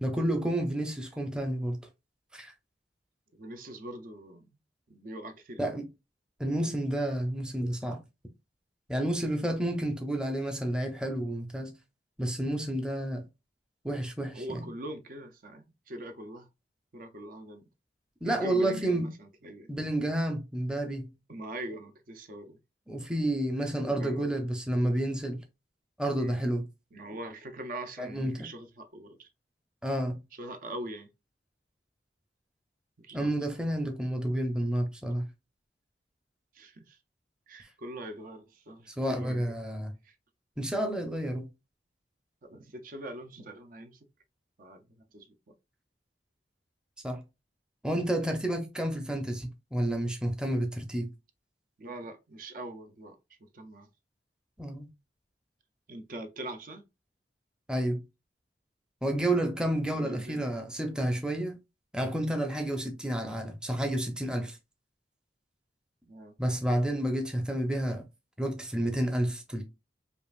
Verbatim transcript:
ده كله كوم فينيسيوس كوم تاني برضه. فينيسيوس برضو بيوقع كتير قوي. لا، الموسم ده الموسم ده صعب. يعني الموسم اللي فات ممكن تقول عليه مثلا لعيب حلو وممتاز، بس الموسم ده وحش وحش هو يعني. كلهم كده ساعات، الفرقة كلها الفرقة كلها بجد. لا ممكن والله، بيلينجهام في مثلا تلاقي. بيلينجهام، مبابي، ما أيوه كنت لسه هقول لك. وفي مثلا أردا ممكن. جولر، بس لما بينزل أردا ده مم. حلو، هو الفكرة إن هو أصلا ممتع. مش واخد حقه برضه، اه. مش واخد حقه أوي يعني. بالظبط. المدافعين عندكم مضروبين بالنار بصراحة، كله هيتغير الصراحة، سواء بقى. كله هيتغير. إن شاء الله يتغيروا. بس تشابي ألونسو تقريبا هيمسك، فالدنيا هتظبط بقى. صح. هو أنت ترتيبك كام في الفانتزي، ولا مش مهتم بالترتيب؟ لا لا مش أول، لا مش مهتم أوي. آه. أنت بتلعب صح؟ أيوه. هو الجولة الكام جولة طب إيه؟ الأخيرة سبتها شوية، يعني كنت أنا الحاجة وستين على العالم، صح، حاجة وستين ألف. آه. بس بعدين ما بقيتش أهتم بيها، الوقت في الميتين ألف دول.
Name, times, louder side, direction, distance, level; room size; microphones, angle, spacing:
voice 1, 0.0-1.8 2.3-2.5 5.6-5.8 6.4-8.0 8.9-11.7 12.2-13.2 13.8-14.7 18.2-19.1 19.7-21.1 22.9-25.4 26.0-26.6 28.0-28.5 29.8-30.2 33.1-35.2 38.9-39.9 40.6-41.5 47.0-47.2 47.8-51.1 54.6-54.9 57.7-58.0 59.0-61.6 61.9-64.6 66.4-68.0 68.4-69.6, right 1 dB, 5° right, 0.6 m, -30 dB
voice 2, 3.3-4.5 4.9-5.8 14.3-16.5 16.9-17.6 18.2-19.7 21.3-22.6 23.8-24.3 26.2-26.4 26.9-29.3 30.3-31.1 33.0-33.3 36.5-37.0 37.5-39.6 40.0-40.1 42.4-44.0 44.6-45.5 51.8-53.2 53.5-53.9 55.9-56.8 59.9-60.4 63.2-63.4 66.1-66.3, right 1 dB, 50° right, 0.6 m, -43 dB
5.3 x 2.4 x 2.4 m
head